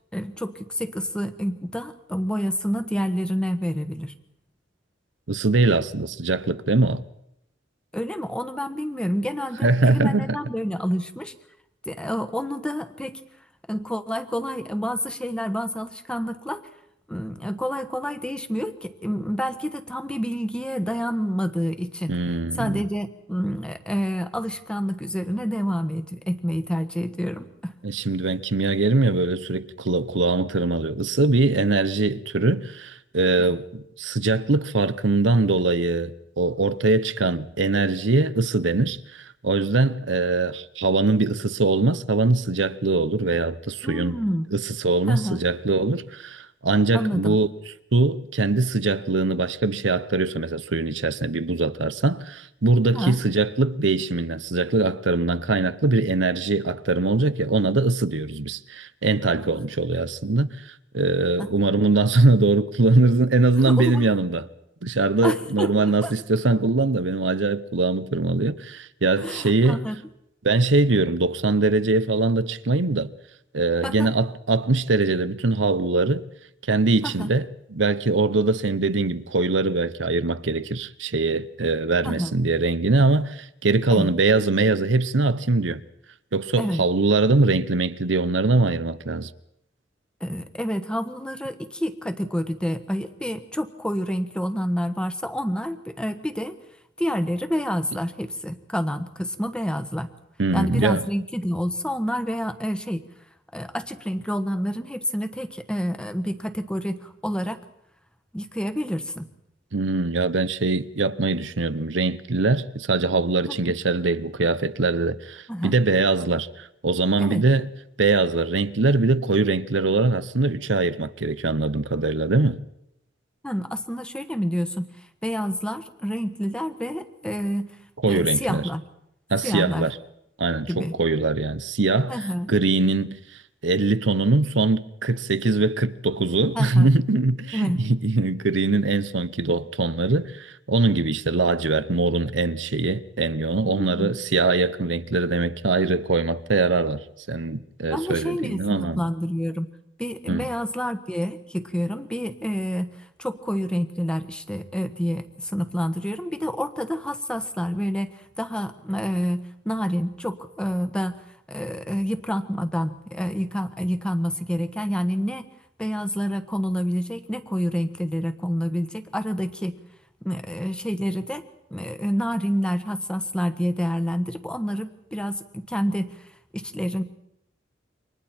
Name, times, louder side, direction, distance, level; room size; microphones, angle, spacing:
voice 1, 0.1-4.1 7.9-11.3 11.9-13.2 13.7-16.6 17.1-22.1 22.6-27.7 33.4-33.5 43.8-44.5 45.1-45.4 46.9-47.4 52.9-53.2 59.4-59.7 61.4-61.5 63.6-64.1 65.2-65.7 66.0-66.1 69.2-70.0 73.8-74.1 77.0-77.3 82.0-82.3 83.9-84.1 86.6-86.8 90.2-96.6 97.0-100.1 100.5-103.0 103.5-107.6 108.3-109.3 113.5-113.8 115.5-115.7 117.2-117.4 123.4-124.9 125.2-127.8 128.1-128.8 129.4-129.9 130.7-130.9 132.1-132.5 136.5-136.9 137.5-137.8 143.6-144.1 147.9-149.7 150.0-152.9 153.2-159.4 159.6-161.1 161.5-165.5 165.8-169.7 170.2-171.4 171.7-176.1 176.5-177.0, equal, 5° left, 1.4 m, -28 dB
voice 2, 5.3-7.0 9.6-10.4 22.1-22.8 27.8-44.2 44.5-47.5 47.9-60.6 60.9-64.5 64.8-69.9 70.4-73.1 73.5-76.3 76.7-85.8 86.3-89.3 100.4-101.1 109.7-117.7 118.0-122.6 128.0-128.6 129.3-130.0 130.4-132.2 132.5-133.2 133.6-147.0 147.3-149.0 150.3-150.5, right 3 dB, 90° right, 0.9 m, -22 dB
29.0 x 25.0 x 4.5 m
head